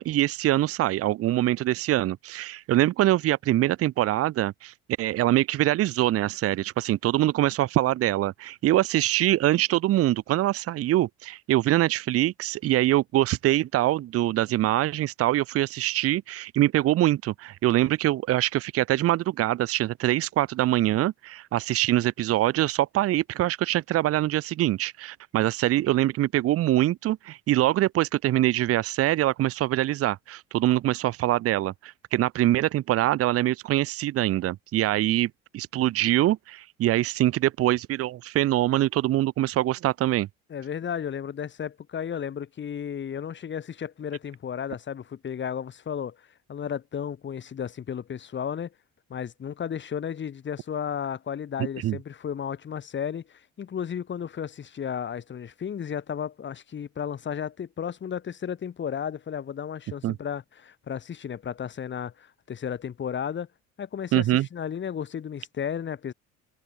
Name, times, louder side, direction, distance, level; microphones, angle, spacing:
voice 1, 0.0-40.3 51.8-52.0 60.0-60.2 64.1-64.5, right 14 dB, 50° right, 0.7 m, -24 dB
voice 2, 40.5-48.7 49.1-63.5 63.8-66.1, left 8 dB, 40° left, 3.3 m, -33 dB
cardioid pair, 125°, 30 cm